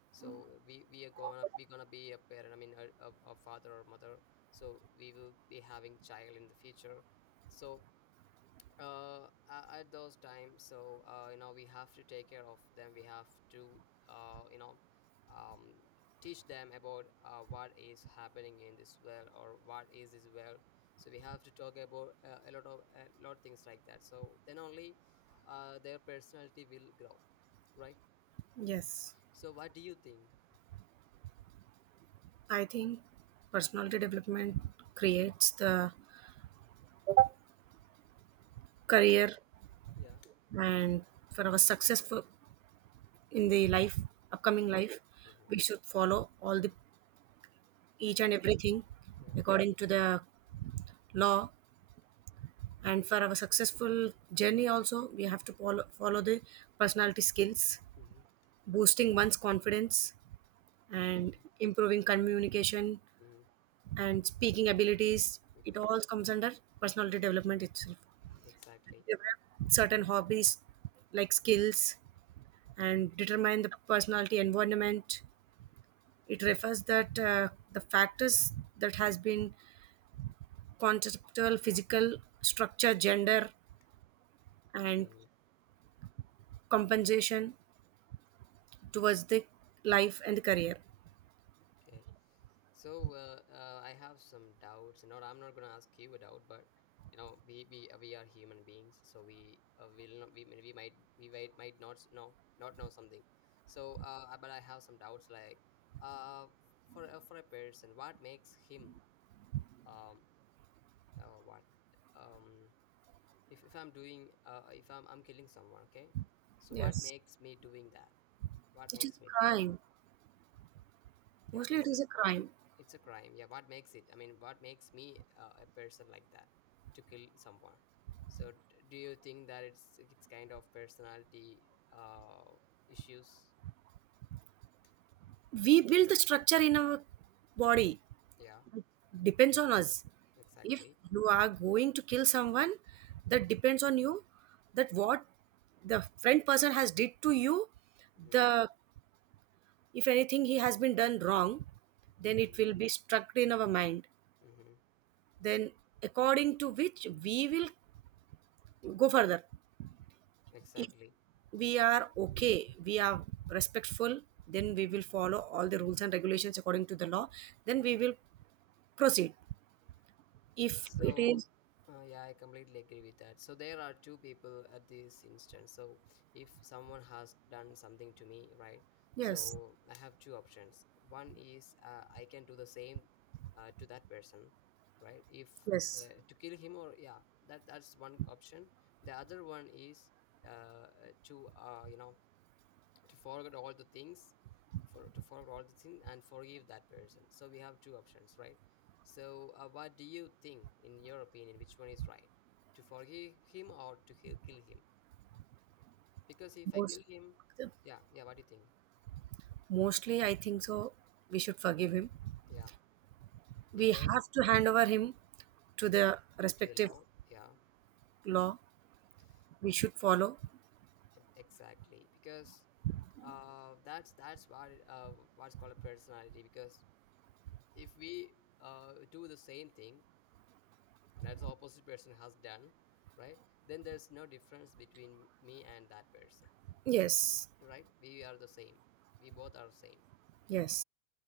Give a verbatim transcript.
So we we are gonna we gonna be a parent. I mean, a, a, a father or mother. So we will be having child in the future. So uh a- at those times, so uh you know we have to take care of them. We have to uh you know um teach them about uh, what is happening in this world, or what is this world. So we have to talk about uh, a lot of a lot of things like that, so then only uh their personality will grow, right? Yes. So what do you think? I think personality development creates the career Yeah. and for our successful in the life, upcoming life, we should follow all the each and everything Yeah. according to the law. And for our successful journey also, we have to follow follow the personality skills, Mm-hmm. boosting one's confidence and improving communication Mm-hmm. and speaking abilities. It all comes under personality development itself. Exactly. Develop certain hobbies like skills and determine the personality environment. It refers that uh, the factors that has been conceptual, physical, structure, gender, and Mm-hmm. compensation towards the life and the career. Okay. So uh, uh, I have some doubts. You know, I'm not gonna ask you a doubt, but you know, we we uh, we are human beings, so we uh, will not we, we might we might might not s- know not know something. So, uh, I- but I have some doubts, like uh for a, for a person, what makes him um uh, what um if if I'm doing uh if I'm I'm killing someone, okay? So what Yes, makes me doing that? What it is makes me do that? crime. Yeah, Mostly, it it's is a crime. it's a crime. Yeah, what makes it? I mean, what makes me uh, a person like that to kill someone? So, d- do you think that it's it's kind of personality uh issues? We build the structure in our body. Yeah, Depends on us. If exactly. you are going to kill someone, that depends on you. That what the friend person has did to you, Mm-hmm. the if anything he has been done wrong, then it Mm-hmm. will be struck in our mind. Mm-hmm. Then according to which we will go further. If Exactly. we are okay, we are respectful, then we will follow all the rules and regulations according to the law, then we will proceed. If it So, is uh, yeah, I completely agree with that. So there are two people at this instance. So if someone has done something to me, right? yes, So I have two options. One is uh, I can do the same uh, to that person, right? If yes, uh, to kill him, or yeah, that that's one option. The other one is uh, to uh, you know to forget all the things, for to forget all the things and forgive that person. So we have two options, right? So uh, what do you think, in your opinion, which one is right, to forgive him or to kill, kill him? Because if I kill most, him, yeah, yeah, what do you think? mostly I think so we should forgive him. Yeah, We have because to hand over him to the to the respective law, yeah. law we should follow. E- exactly, because uh that's that's what it- uh what's called a personality. Because if we uh do the same thing that the opposite person has done, right, then there's no difference between me and that person, Yes, right? We are the same, we both are same. yes.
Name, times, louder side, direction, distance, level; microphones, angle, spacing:
voice 1, 0.1-4.2 4.5-7.0 7.5-7.8 8.8-14.8 15.3-15.9 16.2-20.6 21.0-25.0 25.3-27.2 27.8-28.0 29.1-30.3 39.9-40.3 44.6-44.7 45.2-45.5 48.1-48.3 49.2-49.4 58.0-58.2 61.1-61.4 63.2-63.5 65.5-65.9 68.3-69.1 85.0-85.3 91.9-92.0 92.7-96.7 97.1-103.2 103.7-105.6 106.0-106.6 106.9-109.0 109.8-110.2 111.2-111.6 112.1-112.7 113.5-116.1 116.6-118.1 118.7-119.6 121.5-122.0 122.8-126.5 126.9-127.8 128.3-132.6 132.9-133.5 138.4-138.7 140.3-141.0 148.2-148.4 152.4-152.6 154.4-154.8 160.5-161.1 162.3-162.5 170.8-171.4 171.9-178.8 179.2-183.1 183.5-184.5 185.0-188.7 189.0-190.1 190.4-192.2 193.1-194.3 194.9-198.6 199.0-202.3 202.7-204.8 206.3-207.4 207.8-208.7 212.5-212.8 213.7-214.2 216.6-217.0 217.3-217.6 219.2-219.4 221.1-222.6 223.2-226.8 227.7-230.1 231.2-232.7 233.2-236.5 237.6-238.8 239.2-240.0, left 21 dB, 40° left, 4.3 m, -52 dB
voice 2, 28.6-29.1 32.5-33.0 33.5-34.6 35.0-35.9 36.2-36.3 37.1-37.3 38.9-39.3 40.5-41.0 41.3-42.3 43.3-44.1 44.4-46.7 48.0-48.8 49.3-50.2 50.5-50.8 51.1-51.5 52.8-57.8 58.7-60.1 60.9-63.0 63.9-65.4 65.7-67.9 69.1-70.6 71.1-71.9 72.8-75.2 76.3-79.5 80.2-80.3 80.8-83.5 84.7-85.1 86.7-87.5 88.9-89.4 89.8-90.8 109.5-109.6 116.1-116.2 116.7-117.1 119.0-119.8 121.5-122.5 134.3-134.4 135.5-137.0 137.6-138.0 138.7-138.8 139.1-140.0 140.6-140.8 141.1-142.8 143.3-144.2 144.7-145.2 145.8-147.7 148.2-148.7 149.9-151.6 152.2-154.0 155.4-155.7 156.0-157.7 158.8-159.4 159.8-159.9 160.8-160.9 161.5-164.2 164.5-168.2 169.0-169.3 170.6-171.4 179.2-179.5 185.7-186.0 194.7-194.8 206.7-207.0 207.6-207.7 209.7-210.9 211.3-212.1 213.7-215.1 215.8-216.9 218.2-218.6 219.6-220.4 222.9-223.2 236.9-237.4 240.5-240.8, right 15 dB, 80° right, 0.7 m, -31 dB
hypercardioid pair, 140°, 38 cm